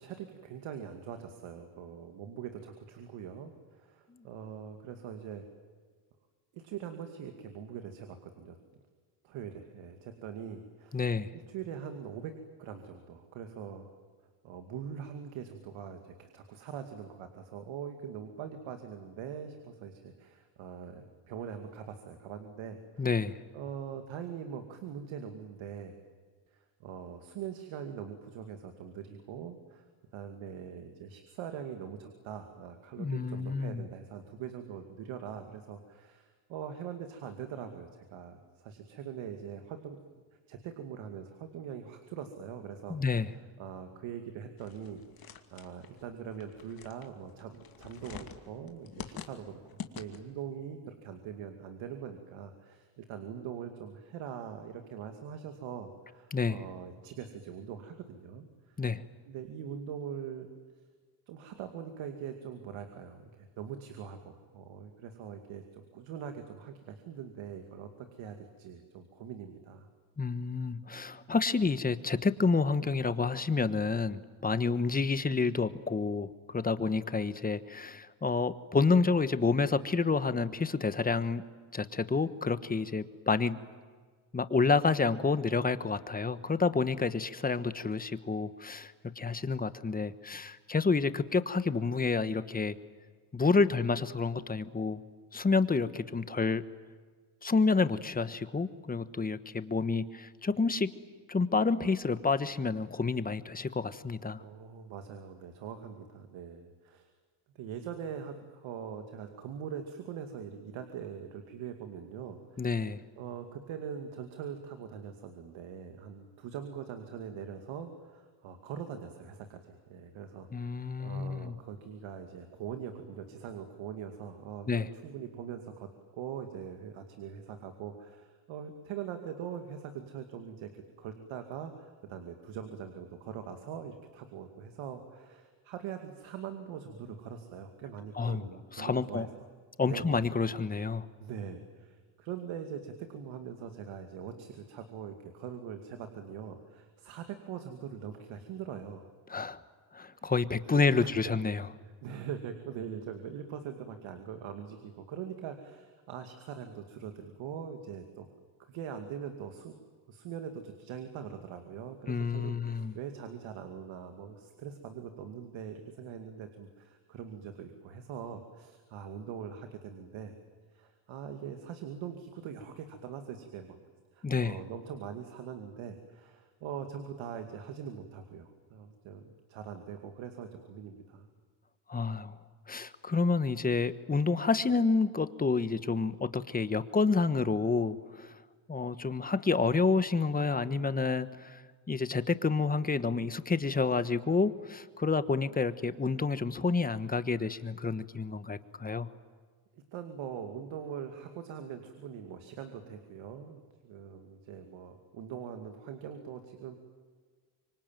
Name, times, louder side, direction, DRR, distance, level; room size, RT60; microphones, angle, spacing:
voice 1, 0.0-5.4 6.5-8.6 9.2-11.0 11.3-12.3 12.6-13.9 14.4-23.1 23.5-26.0 26.5-29.8 30.1-40.0 40.3-58.8 59.3-60.5 61.3-69.9 104.4-107.1 107.5-112.9 113.2-125.9 126.1-139.4 139.9-140.3 141.2-149.1 150.1-150.3 150.7-151.3 152.0-158.3 158.6-159.7 160.1-170.3 170.7-173.8 174.1-181.3 199.7-206.8, right 8 dB, 75° right, 6 dB, 2.5 m, -42 dB
voice 2, 10.9-11.3 23.0-23.4 33.0-33.8 42.9-43.3 56.3-56.6 58.8-59.0 70.2-81.4 81.7-83.6 84.3-92.8 93.3-95.0 95.3-96.6 97.4-100.9 101.3-104.4 112.6-113.0 120.5-121.5 124.7-124.9 138.1-138.4 138.8-139.3 139.8-141.1 149.3-149.6 149.9-151.6 162.1-162.9 174.2-174.6 181.9-182.4 182.7-188.3 188.7-191.6 191.9-199.1, left 4 dB, 20° left, 13 dB, 1.3 m, -29 dB
sound 1, 44.6-50.4, left 8 dB, 50° left, 2.5 m, -47 dB
26.0 x 24.0 x 9.2 m, 1.5 s
cardioid pair, 105°, 47 cm